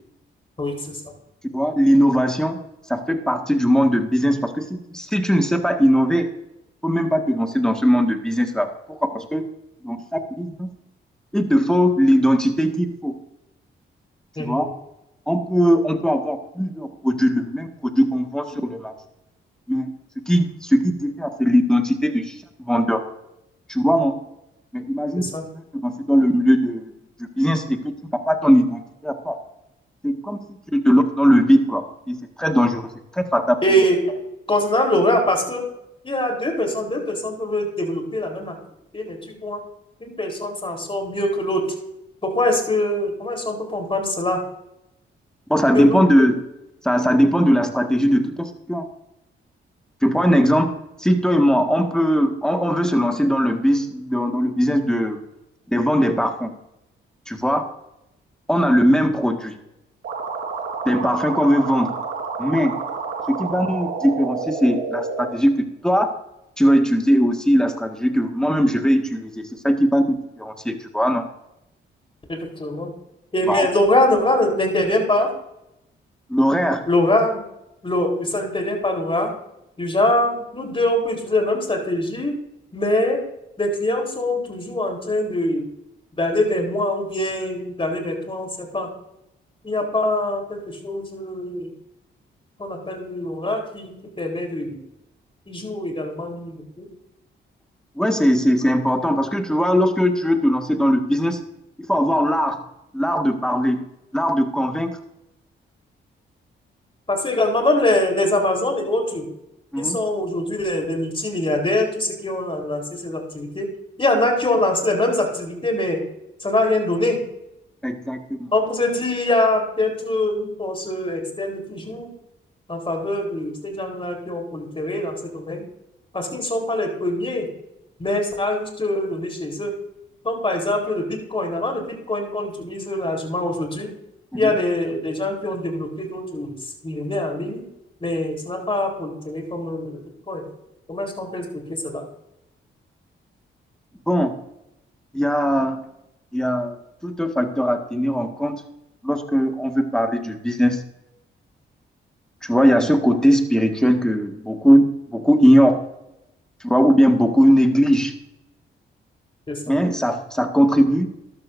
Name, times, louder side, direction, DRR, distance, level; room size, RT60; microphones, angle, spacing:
voice 1, 0.6-1.0 14.4-14.7 25.2-25.4 33.6-34.0 34.5-35.7 36.0-38.5 38.9-39.6 40.0-41.6 42.2-44.4 45.7-46.0 72.3-72.9 73.3-75.3 76.9-77.4 77.8-79.3 79.8-82.3 82.7-83.2 83.6-85.6 86.2-88.9 89.6-91.7 92.6-94.8 95.5-96.9 107.1-109.3 109.7-113.7 114.0-116.0 116.4-117.2 118.5-122.1 122.7-125.7 126.1-127.5 128.0-129.7 130.2-133.9 134.3-136.5 136.8-137.7 138.0-140.0 140.3-140.4 140.9-142.0 159.5-159.8, left 1 dB, 25° left, 2 dB, 4.2 m, -23 dB
voice 2, 1.5-2.6 2.9-6.3 6.8-9.4 9.8-10.7 11.3-13.2 14.4-14.7 15.3-17.7 18.0-18.9 19.7-19.9 20.3-23.0 23.7-24.1 24.7-25.3 25.8-26.9 27.4-27.8 28.3-29.4 30.0-30.4 30.7-32.8 33.1-33.6 45.5-46.4 46.8-48.8 50.0-50.7 51.0-55.2 55.7-56.5 57.3-57.7 58.5-59.5 60.9-62.0 62.4-62.8 63.3-66.1 66.6-71.2 73.5-73.7 76.3-76.8 98.0-101.4 101.9-102.6 102.9-103.8 104.1-105.0 109.7-110.0 117.8-118.5 134.3-134.6 144.1-144.3 145.1-145.9 146.3-146.8 147.0-148.6 149.0-150.8 152.4-155.8 156.6-158.1 159.7-161.1, equal, 5° left, 4 dB, 1.9 m, -19 dB
sound 1, 60.0-65.3, right 4 dB, 85° right, 1.8 m, -29 dB
12.5 x 12.5 x 2.7 m, 0.86 s
cardioid pair, 65°, 21 cm